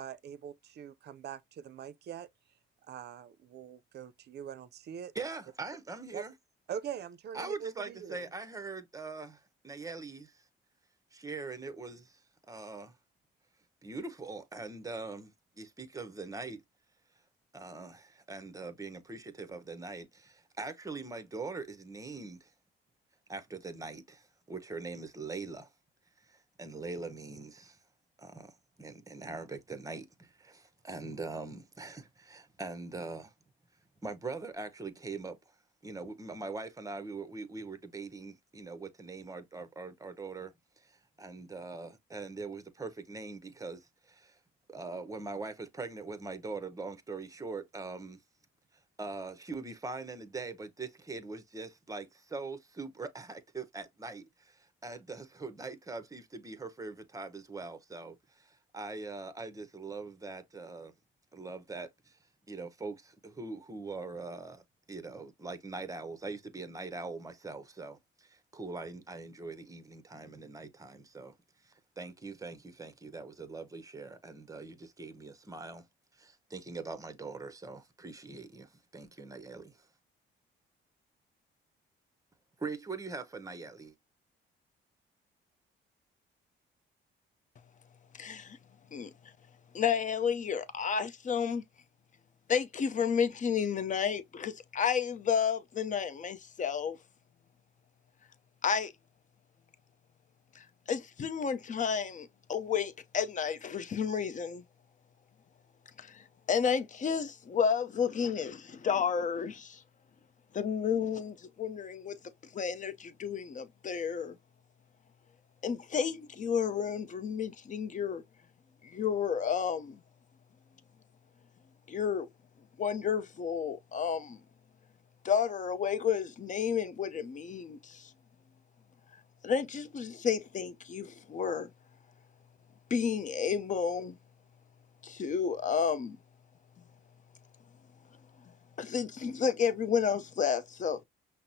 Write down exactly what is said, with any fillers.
uh, able to come back to the mic yet. Uh, we'll go to you. I don't see it. Yeah, If, I'm I'm yep. here. Okay, I'm turning I it would just over like to to say you. I heard uh, Nayeli's share, and it was uh, beautiful. And um, you speak of the night uh, and uh, being appreciative of the night. Actually, my daughter is named after the night, which her name is Layla, and Layla means uh, in in Arabic the night. And um, and uh, my brother actually came up. You know, m- my wife and I, we were we, we were debating, you know, what to name our our, our, our daughter, and uh, and there was the perfect name because uh, when my wife was pregnant with my daughter, long story short, um, uh, she would be fine in the day, but this kid was just like so super active at night, and uh, so nighttime seems to be her favorite time as well. So I uh, I just love that uh, I love that you know folks who who are uh, you know like night owls. I used to be a night owl myself, so cool. I I enjoy the evening time and the nighttime. So thank you, thank you, thank you. That was a lovely share, and uh, you just gave me a smile thinking about my daughter. So appreciate you. Thank you, Nayeli. Rich, what do you have for Nayeli? Nayeli, you're awesome. Thank you for mentioning the night because I love the night myself. I I spend more time awake at night for some reason. And I just love looking at stars, the moons, wondering what the planets are doing up there. And thank you, Arun, for mentioning your your um your wonderful um daughter Awego's name and what it means. And I just want to say thank you for being able to um because it seems like everyone else left, so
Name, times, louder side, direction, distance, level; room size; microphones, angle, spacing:
voice 1, 0.0-2.3 2.9-5.1 6.1-6.3 6.7-8.3, right 8 dB, 55° right, 0.5 m, -43 dB
voice 2, 5.1-6.3 7.3-10.3 11.1-12.2 12.5-12.9 13.8-15.3 15.6-16.6 17.5-22.5 23.3-25.7 26.3-27.8 28.2-33.3 34.0-35.4 35.8-44.4 44.7-48.2 49.0-60.9 61.3-62.2 62.5-71.3 71.6-75.8 76.1-79.8 82.6-84.0, right 3 dB, 15° right, 0.7 m, -42 dB
voice 3, 88.2-88.6 88.9-89.1 89.7-91.6 92.5-97.0 98.6-98.9 100.6-104.6 106.0-109.8 110.5-112.2 112.5-114.4 115.6-118.2 118.8-120.0 121.9-122.3 122.8-124.4 125.2-128.1 129.4-131.7 132.9-134.2 135.0-136.2 138.8-141.0, left 7 dB, 40° left, 0.6 m, -31 dB
5.7 x 2.0 x 2.6 m
cardioid pair, 90°, 20 cm